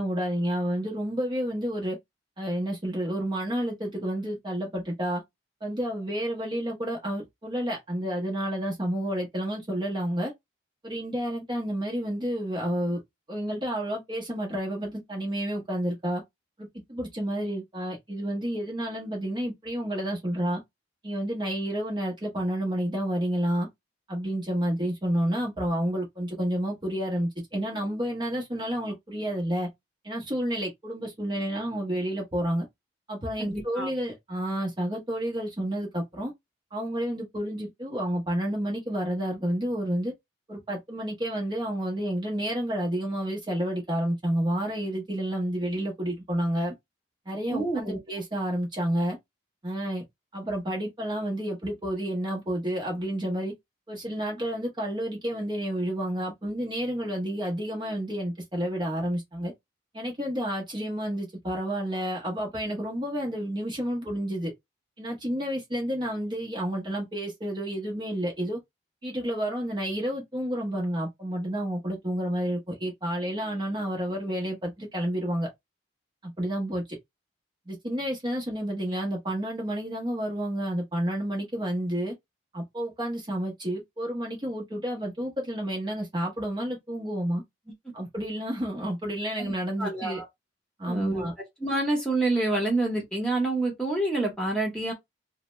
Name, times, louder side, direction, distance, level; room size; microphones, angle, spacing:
voice 1, 0.0-2.0 2.4-5.2 5.6-10.3 10.8-13.0 13.3-16.2 16.6-20.6 21.0-23.7 24.1-29.7 30.0-32.7 33.1-36.3 36.7-40.1 40.5-46.7 47.3-49.2 49.6-50.0 50.3-53.5 53.9-59.5 59.9-64.5 65.0-68.6 69.0-75.5 76.2-76.8 77.7-82.1 82.5-87.4 87.9-90.2 90.8-91.3, right 1 dB, 25° right, 0.8 m, -30 dB
voice 2, 33.5-33.9 47.5-48.0 89.4-89.5 89.8-90.3 90.9-91.2 91.6-94.9, right 2 dB, 5° left, 0.9 m, -27 dB
2.8 x 2.0 x 3.0 m
head